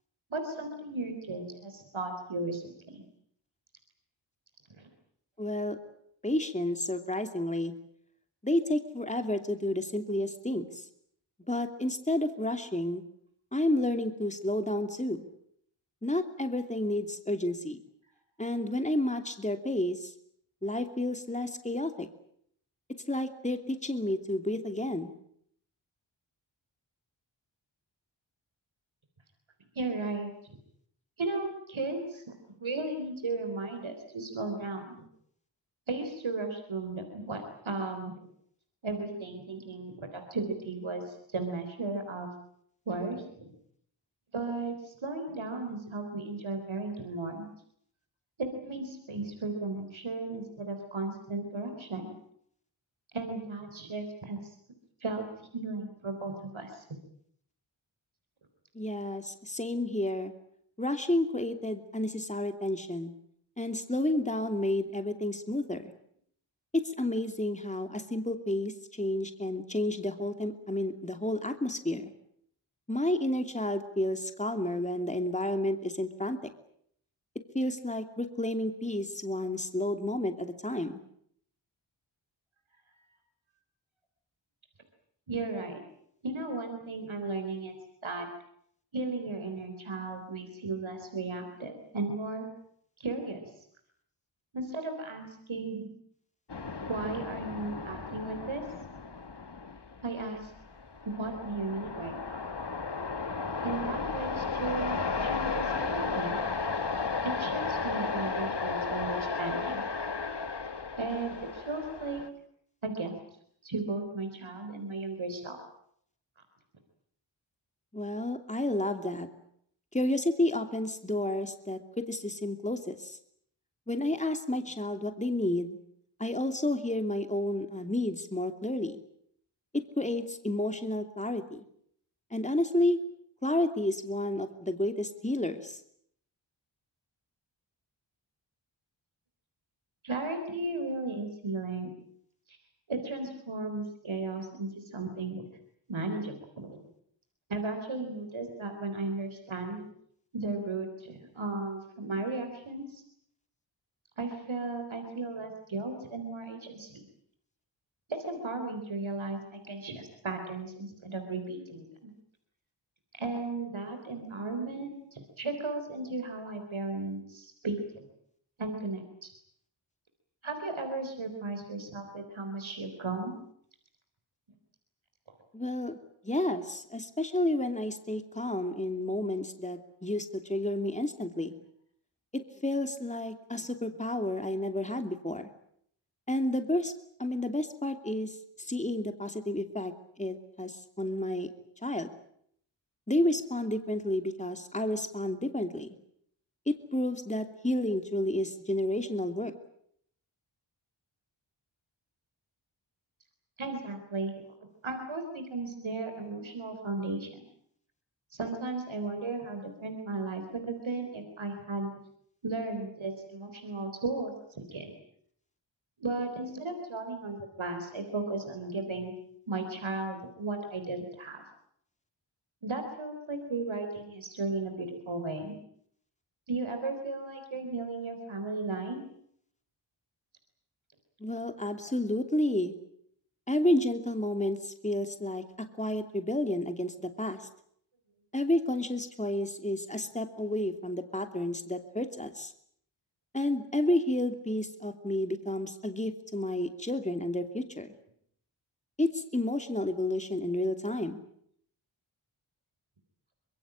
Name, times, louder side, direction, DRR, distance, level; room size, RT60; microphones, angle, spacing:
voice 1, 0.3-3.0 4.8-4.9 29.8-30.6 31.2-35.0 35.9-38.2 38.8-42.3 42.9-43.5 44.3-47.5 48.4-52.1 53.1-54.5 55.0-56.8 85.3-85.8 86.2-87.7 88.0-88.3 88.9-92.5 93.0-93.4 94.5-95.9 96.9-98.7 100.0-100.5 101.1-102.4 103.6-106.4 107.2-109.8 111.0-112.2 112.8-113.1 113.6-115.6 140.0-141.9 142.5-142.6 142.9-145.4 145.9-146.8 147.5-149.8 150.3-153.0 154.2-157.1 158.1-162.1 163.2-168.1 168.6-169.3 170.4-173.4 203.6-204.3 204.8-207.4 208.3-211.9 212.4-214.9 216.0-219.1 219.5-221.4 222.6-225.6 226.5-229.0, right 3 dB, 80° right, 5 dB, 3.9 m, -35 dB
voice 2, 5.4-5.8 6.2-7.7 8.4-10.9 11.5-13.0 13.5-15.3 16.0-17.8 18.4-20.1 20.6-22.1 23.1-25.1 58.7-60.3 60.8-63.1 63.6-65.9 66.7-72.1 72.9-76.4 77.5-81.0 117.9-119.3 119.9-123.2 123.9-125.8 126.2-129.0 130.0-131.6 132.3-133.0 133.4-135.8 175.5-176.0 176.2-181.6 182.3-185.5 186.3-186.9 187.2-191.5 191.8-192.1 193.1-195.9 196.7-199.5 231.2-232.7 233.5-237.5 238.3-242.5 243.3-247.9 249.0-251.2, left 1 dB, 15° left, 7 dB, 2.8 m, -31 dB
sound 1, 96.5-112.3, left 4 dB, 60° left, 1.7 m, -34 dB
25.0 x 22.0 x 8.9 m, 0.67 s
cardioid pair, 40°, 47 cm